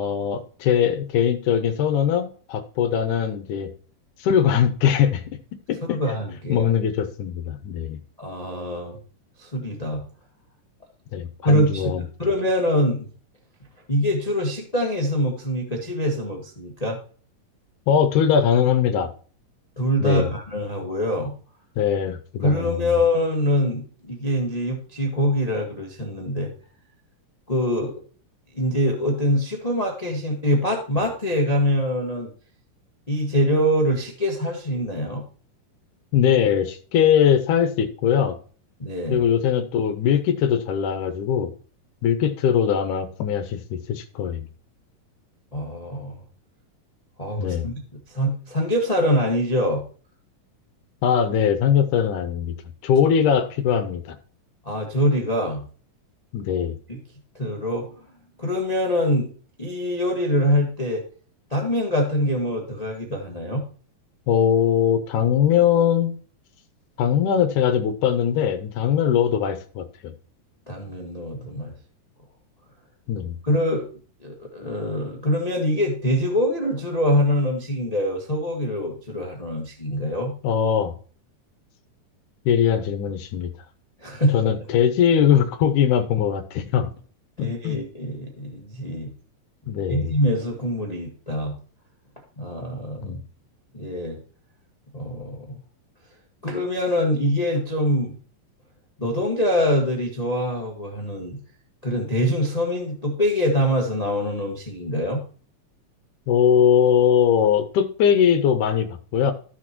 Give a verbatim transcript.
어, 제 개인적인 선호는 밥보다는 이제 술과 함께 술과 함께 먹는 게 좋습니다. 네, 아, 술이다. 네, 반주와 그렇지. 함께. 그러면은 이게 주로 식당에서 먹습니까? 집에서 먹습니까? 어, 둘 다 가능합니다. 둘 다 네, 가능하고요. 네, 둘 다 가능합니다. 그러면은 이게 이제 육지 고기라 그러셨는데 그 이제 어떤 슈퍼마켓이 이 마- 마트에 가면은 이 재료를 쉽게 살 수 있나요? 네, 쉽게 살 수 있고요. 네. 그리고 요새는 또 밀키트도 잘 나와가지고 밀키트로도 아마 구매하실 수 있으실 거예요. 어, 어, 네. 삼, 삼- 삼겹살은 아니죠? 아, 네, 삼겹살은 아닙니다. 조리가 필요합니다. 아, 조리가 네. 밀키트로 그러면은 이 요리를 할 때 당면 같은 게 뭐 들어가기도 하나요? 어, 당면, 당면은 제가 아직 못 봤는데, 당면 넣어도 맛있을 것 같아요. 당면 넣어도 맛있고. 네. 그러, 어, 그러면 이게 돼지고기를 주로 하는 음식인가요? 소고기를 주로 하는 음식인가요? 어, 예리한 질문이십니다. 저는 돼지고기만 본 것 같아요. 돼지, 네. 돼지면서 국물이 있다. 아, 음. 예. 어, 그러면은 이게 좀 노동자들이 좋아하고 하는 그런 대중 서민 뚝배기에 담아서 나오는 음식인가요? 어, 뚝배기도 많이 봤고요.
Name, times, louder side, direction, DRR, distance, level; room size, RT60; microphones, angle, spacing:
voice 1, 0.0-3.7 4.2-5.2 5.7-6.0 6.5-8.0 11.1-12.0 17.9-19.1 20.0-20.3 21.8-23.0 36.1-38.4 39.1-41.5 42.0-44.5 47.4-47.7 51.0-52.6 52.8-54.2 56.3-56.8 64.3-66.1 67.0-70.1 73.1-73.4 80.4-80.9 82.5-83.5 84.3-86.9 87.4-87.8 89.7-90.2 93.0-93.2 106.3-109.3, left 8 dB, 80° left, 8 dB, 2.2 m, -21 dB
voice 2, 5.8-6.7 8.2-9.0 9.4-10.0 11.4-13.1 13.9-17.0 19.8-21.3 22.4-26.5 27.5-27.9 28.5-32.3 33.1-35.2 38.8-39.2 45.5-46.1 47.2-47.7 48.1-49.8 54.6-55.6 56.9-57.0 57.3-57.9 58.4-59.3 59.6-61.0 61.5-63.6 70.7-71.7 73.4-73.9 74.2-80.3 84.0-84.5 87.4-89.1 89.9-91.5 92.4-93.2 93.7-94.2 94.9-95.6 96.4-98.1 99.0-101.4 101.8-105.2, equal, 55° left, 0 dB, 0.4 m, -24 dB
14.0 x 6.3 x 3.0 m, 0.41 s
omnidirectional pair, 3.8 m